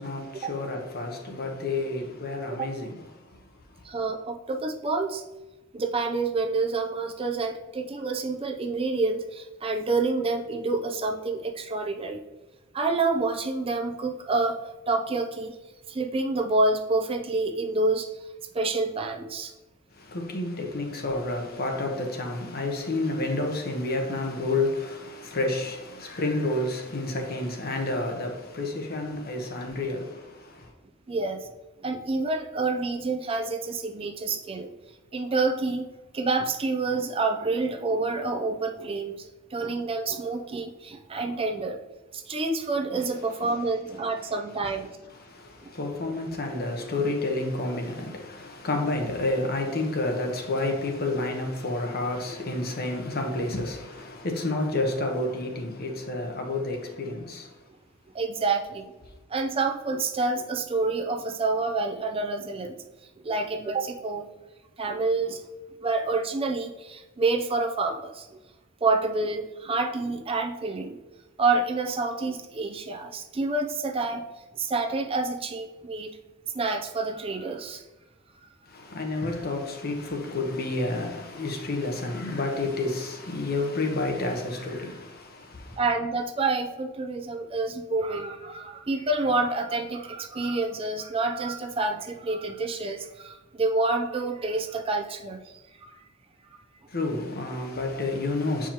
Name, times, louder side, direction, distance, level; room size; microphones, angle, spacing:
voice 1, 0.0-3.0 20.0-30.7 45.2-57.5 78.7-85.8 96.9-98.7, left 2 dB, 50° left, 1.0 m, -30 dB
voice 2, 3.8-5.2 5.7-12.2 12.7-15.6 15.9-18.1 18.5-19.5 31.1-31.5 31.8-34.7 35.1-35.9 36.1-39.3 39.5-41.8 42.1-44.9 45.6-45.7 58.1-58.9 59.3-62.8 63.2-64.3 64.8-65.4 65.8-68.3 68.8-71.0 71.4-74.3 74.5-76.1 76.5-77.8 85.8-95.5 95.8-96.0 96.5-96.6, right 3 dB, 30° right, 0.5 m, -28 dB
7.1 x 4.7 x 2.9 m
head